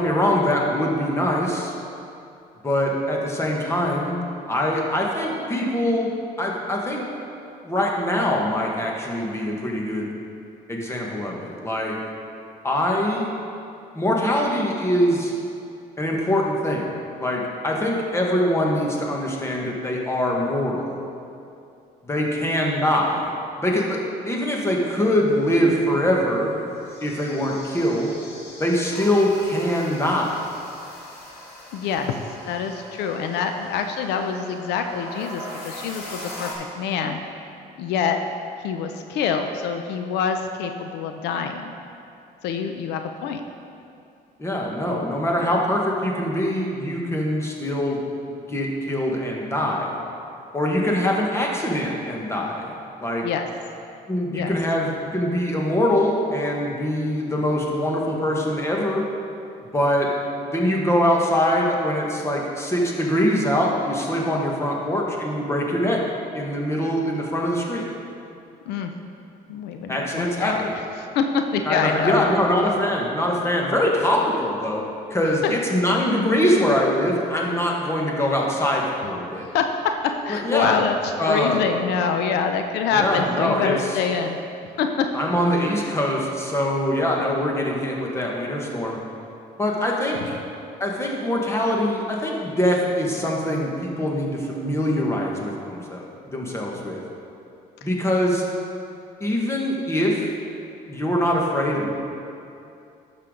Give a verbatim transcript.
Don't get me wrong, that would be nice, but at the same time, I I think people, I, I think right now might actually be a pretty good example of it. Like, I, mortality is an important thing. Like, I think everyone needs to understand that they are mortal. They can die. They could, even if they could live forever, if they weren't killed, they still can die. Yes, that is true. And that, actually, that was exactly Jesus, because Jesus was a perfect man, yet he was killed, so he was capable of dying. So you, you have a point. Yeah, no, no matter how perfect you can be, you can still get killed and die. Or you can have an accident and die. Like, yes. You yes. can have, you can be immortal and be the most wonderful person ever, but then you go outside when it's like six degrees out, you slip on your front porch and you break your neck in the middle, in the front of the street. Mm. Wait, Accidents happen. yeah, uh, yeah, no, not a fan, not a fan. Very topical though, because it's nine degrees where I live. I'm not going to go outside for a little bit. Yeah, wow, that's freezing. Uh, no, yeah, that could happen. Yeah, no, so you better stay in. I'm on the East Coast, so yeah, no, we're getting hit with that winter storm. But I think, I think mortality, I think death is something people need to familiarize with themselves, themselves with. Because even if you're not afraid of it,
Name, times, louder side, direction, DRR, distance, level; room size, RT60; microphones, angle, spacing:
voice 1, 0.0-1.7 2.6-6.1 6.4-7.0 7.6-10.1 10.7-12.0 12.6-13.3 13.9-15.3 16.0-16.9 17.2-21.0 22.0-23.3 23.6-24.0 24.2-26.5 27.0-28.1 28.6-30.4 44.4-48.0 48.5-49.9 50.5-52.7 53.0-53.2 54.1-59.0 59.7-60.1 60.5-66.0 66.3-67.9 69.9-70.7 71.6-74.8 75.1-79.5 80.3-80.8 81.2-81.6 82.9-84.0 85.1-89.0 89.6-90.3 90.8-97.0 97.8-98.4 99.2-100.2 100.9-101.9, left 1 dB, 15° left, -1 dB, 1.5 m, -23 dB
sound 1, 25.6-36.5, left 1 dB, 65° left, 2.4 m, -41 dB
voice 2, 31.7-32.1 32.5-36.5 36.8-37.2 37.8-38.2 38.6-41.7 42.4-43.4 50.8-50.9 53.2-53.5 54.3-54.6 68.7-68.9 69.5-70.6 71.1-72.4 75.4-75.5 79.4-79.7 80.0-84.4 84.8-85.1, left 6 dB, 85° left, 6 dB, 0.6 m, -25 dB
11.5 x 6.8 x 3.8 m, 2.6 s
cardioid pair, 110°, 17 cm